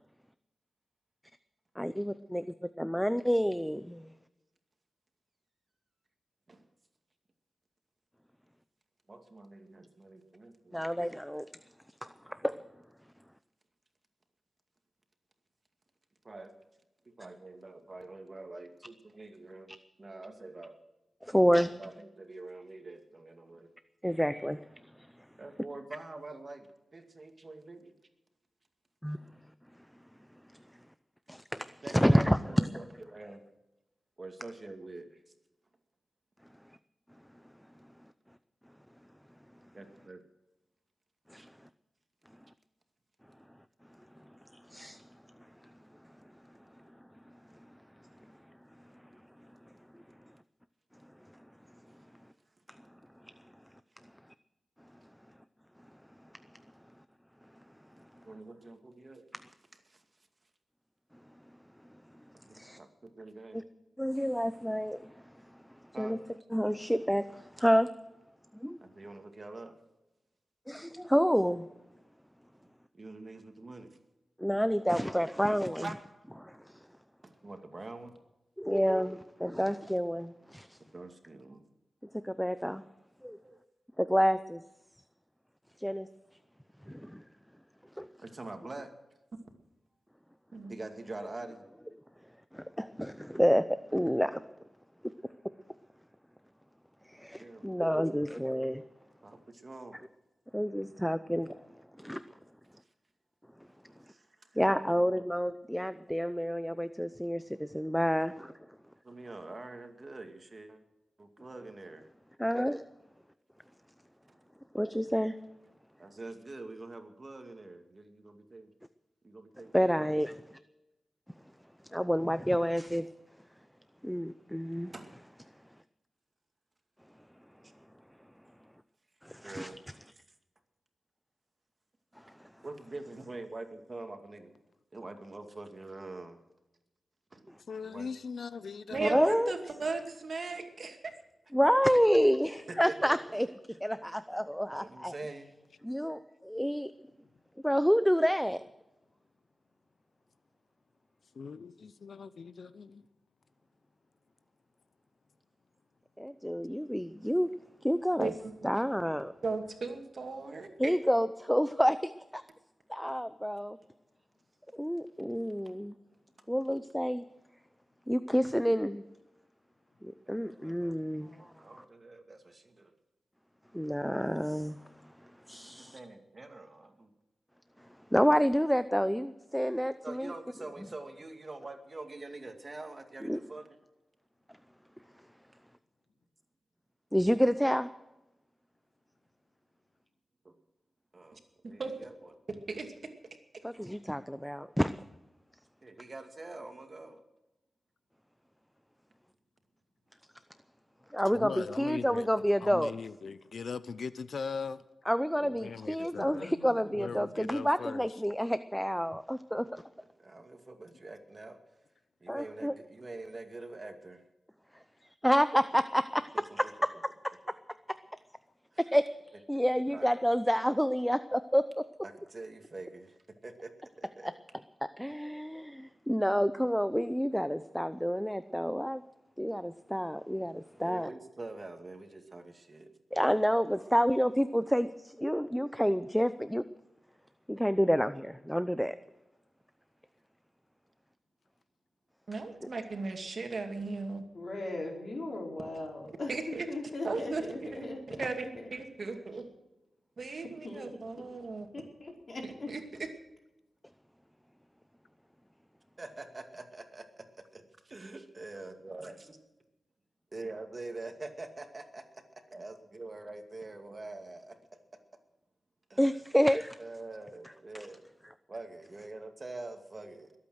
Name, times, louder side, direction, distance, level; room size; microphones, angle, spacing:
voice 1, 1.8-4.1 10.7-11.4 12.3-12.5 19.7-19.8 21.2-21.7 24.0-24.6 29.0-29.2 31.3-32.7 41.3-41.5 44.7-45.0 62.5-62.8 63.5-63.6 64.0-65.1 66.0-66.2 66.5-67.9 68.5-68.8 70.7-71.7 74.4-75.9 76.4-76.6 78.6-80.8 82.2-82.8 83.2-83.4 84.0-84.6 85.8-86.1 86.9-87.2 88.0-88.1 92.5-93.6 93.9-94.4 97.1-98.8 100.5-101.6 102.0-102.2 104.6-108.5 112.4-112.8 114.7-115.4 119.7-120.3 121.9-123.1 124.0-124.9 129.2-129.7 139.0-139.5 141.5-145.1 145.8-146.9 147.6-148.6 156.2-157.5 157.8-158.3 158.6-159.3 160.8-162.4 162.9-163.8 164.7-166.0 166.5-167.2 168.1-169.0 170.0-171.5 173.7-174.8 175.5-176.0 178.1-180.3 183.2-183.4 187.1-187.9 193.6-194.9 201.1-202.9 205.1-209.8 212.3-212.7 215.2-216.9 217.9-218.0 218.8-219.0 219.5-221.8 224.2-224.3 225.0-229.0 229.4-231.1 233.1-236.6 237.5-238.9 266.0-266.8 267.7-267.9, equal, ahead, 0.6 m, -29 dB
voice 2, 9.1-10.9 16.2-16.5 17.1-19.7 20.0-20.8 21.3-21.5 21.8-23.7 25.4-28.0 31.8-33.4 34.2-35.2 39.7-40.2 41.4-41.5 58.2-59.3 59.9-60.0 62.4-63.6 65.9-66.2 68.8-69.8 72.9-74.0 75.8-75.9 77.2-78.1 80.9-81.6 83.4-83.6 88.2-88.9 90.7-91.6 97.4-97.8 98.1-98.3 99.2-100.0 104.0-104.6 104.9-105.2 109.0-110.8 111.2-112.0 114.3-114.4 116.0-118.7 119.2-120.2 124.9-125.1 129.4-129.8 132.6-134.5 134.9-136.4 137.3-137.4 137.8-138.1 142.9-143.4 144.8-145.5 170.3-170.8 171.1-172.9 175.7-177.1 180.0-183.7 190.4-190.5 191.1-191.4 191.7-192.3 195.8-197.2 210.2-211.6 212.2-214.2 216.6-216.7 219.9-220.1 222.0-223.2 223.4-223.7 224.0-224.3 230.8-232.9 256.0-257.2 257.5-259.4 260.3-264.6 265.9-266.1 266.8-268.0 268.5-270.3, right 2 dB, 40° right, 2.3 m, -45 dB
voice 3, 137.7-139.1 151.4-153.0 201.3-204.8 205.4-206.5 206.9-208.1, left 5 dB, 80° left, 0.6 m, -40 dB
voice 4, 138.9-141.0 158.2-158.4 158.6-158.7 159.4-160.9 191.6-191.9 192.7-192.9 242.3-244.2 246.3-246.7 247.0-247.8 248.1-248.5 248.7-249.5 250.2-251.7 252.7-252.8, right 4 dB, 65° right, 2.4 m, -36 dB
voice 5, 206.1-207.3 244.3-248.3 248.5-248.7 250.6-250.8 251.7-252.7, left 2 dB, 55° left, 4.9 m, -40 dB
21.5 x 8.7 x 6.4 m
cardioid pair, 60°, 0 cm